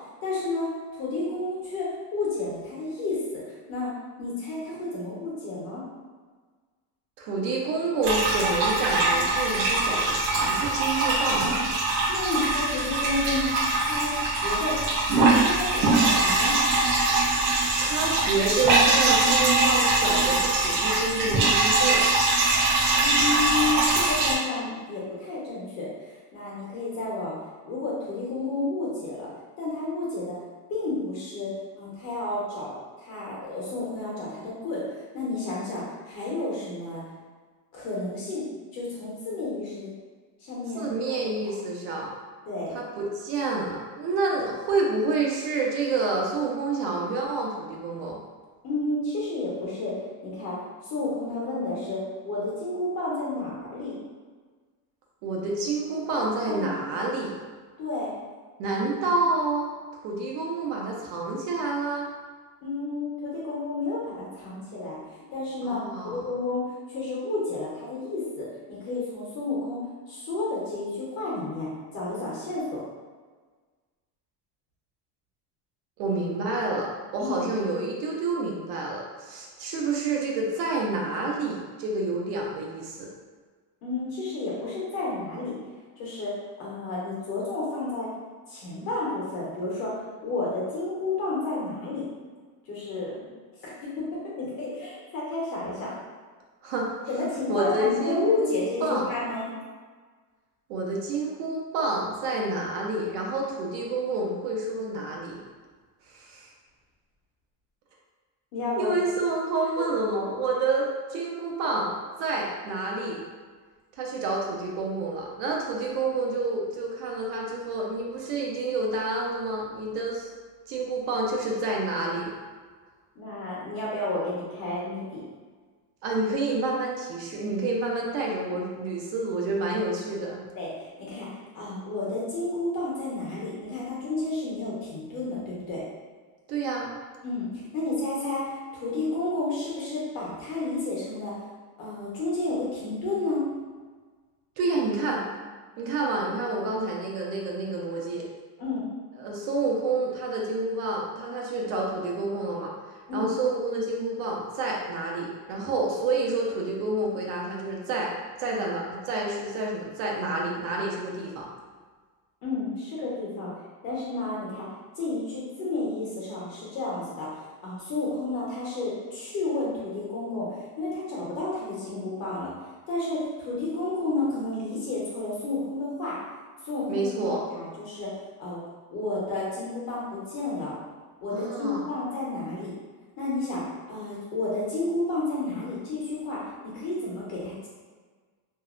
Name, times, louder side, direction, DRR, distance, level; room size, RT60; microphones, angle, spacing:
voice 1, 0.2-3.2 3.5-3.9 4.2-5.8 12.1-14.1 14.4-16.6 23.0-27.3 27.7-29.3 29.6-30.4 30.7-34.8 35.1-37.0 37.7-38.5 38.7-39.9 40.4-41.2 42.5-42.8 48.6-54.0 56.4-57.0 57.8-58.2 62.6-65.0 65.3-65.8 66.1-69.8 70.1-72.8 76.1-76.2 77.2-77.4 83.8-85.6 86.0-88.1 88.5-92.1 92.7-93.3 93.6-95.9 97.1-99.5 108.5-108.9 109.8-109.9 123.2-125.2 130.6-131.3 131.5-135.8 137.2-141.3 141.8-143.5 148.6-148.8 153.1-153.3 162.4-163.5 163.8-164.7 165.0-167.3 167.6-172.5 172.9-176.2 176.6-177.1 177.5-178.1 178.4-178.6 178.9-180.7 181.2-182.7 183.2-183.6 183.9-187.7, left 2 dB, 55° left, -5 dB, 0.9 m, -31 dB
voice 2, 7.2-11.5 17.8-22.1 40.7-42.1 42.7-48.2 55.2-57.3 58.6-59.7 59.9-62.1 65.6-66.2 76.0-83.1 96.6-97.0 97.5-99.1 100.7-105.4 106.1-106.5 108.8-111.9 112.2-113.2 114.0-120.3 120.7-122.3 126.0-130.4 136.5-136.9 144.6-145.2 145.8-148.3 149.2-152.7 153.1-158.1 158.4-161.5 176.9-177.4 181.3-181.8, right 3 dB, 90° right, -1 dB, 0.7 m, -28 dB
sound 1, 8.0-24.3, right 2 dB, 55° right, 0.6 m, -22 dB
2.6 x 2.0 x 2.4 m, 1.5 s
cardioid pair, 165°, 41 cm